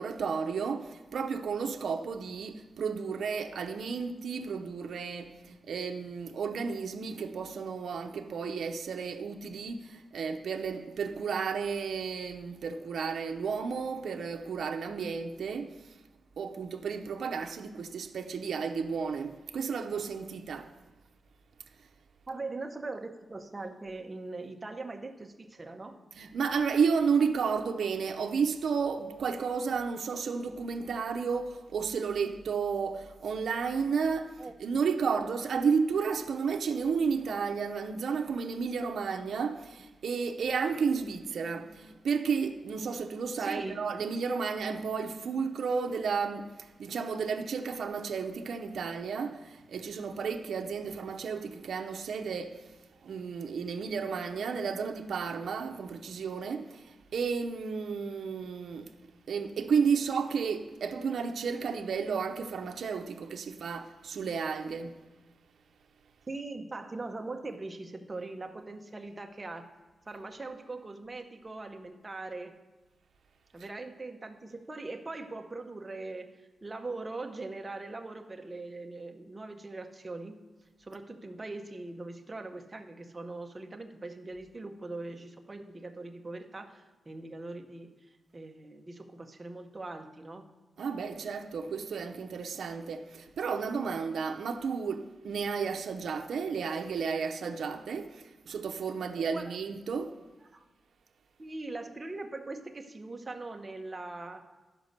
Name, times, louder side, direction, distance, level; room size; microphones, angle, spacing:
voice 1, 0.0-15.7 16.4-20.7 26.2-52.5 53.0-58.9 59.3-65.0 90.8-100.1, right 5 dB, 75° right, 0.6 m, -32 dB
voice 2, 22.3-26.0 34.4-34.5 43.4-43.8 66.3-69.7 70.1-72.6 73.5-80.5 80.8-87.9 88.3-90.5 99.1-99.5 100.5-100.6 101.4-104.4, right 2 dB, 25° right, 0.8 m, -41 dB
12.0 x 5.1 x 6.6 m
wide cardioid pair, 125°, 0 cm